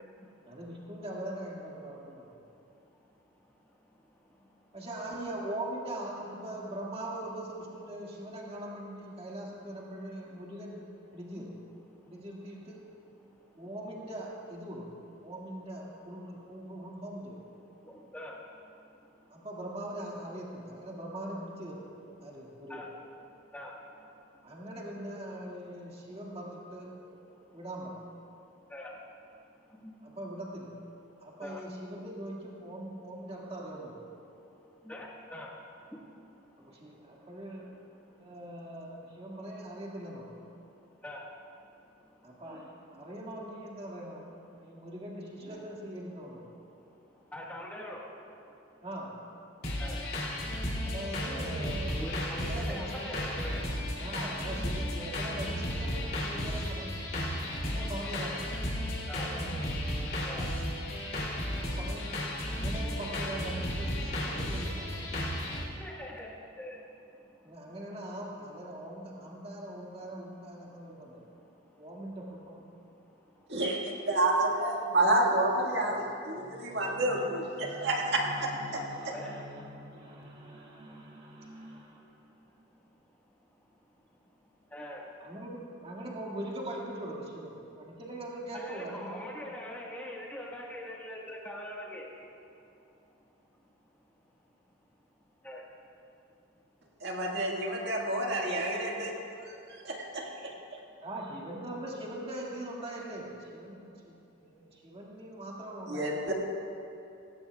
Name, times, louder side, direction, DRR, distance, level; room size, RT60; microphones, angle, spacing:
voice 1, 0.5-2.3 4.7-10.8 11.1-11.5 12.1-12.8 13.6-14.9 15.2-17.4 19.3-21.8 22.2-22.8 24.4-28.0 30.0-30.7 31.2-34.0 36.6-37.8 38.2-40.3 42.2-44.2 44.6-46.5 48.8-49.1 50.8-53.2 54.0-56.9 57.6-58.5 59.2-59.6 61.3-65.0 67.4-71.3 71.8-72.6 75.9-76.0 76.3-82.6 85.2-89.3 101.0-106.3, right 1 dB, 30° right, -3 dB, 2.0 m, -42 dB
voice 2, 17.8-18.4 22.7-22.9 23.5-23.7 28.7-28.9 29.8-29.9 31.4-31.6 34.8-35.5 41.0-41.3 47.3-48.1 49.8-50.0 52.0-53.6 59.1-59.3 60.2-60.5 65.8-66.3 66.6-66.8 79.1-79.3 84.7-85.0 88.5-92.1 95.4-95.6, left 1 dB, 10° left, -3 dB, 1.5 m, -42 dB
sound 1, 49.6-65.6, left 1 dB, 50° left, 2.6 m, -34 dB
voice 3, 74.0-78.8 97.0-99.1 99.7-100.3 105.9-106.3, right 1 dB, 55° right, -1 dB, 1.8 m, -29 dB
17.5 x 17.0 x 2.3 m, 2.7 s
head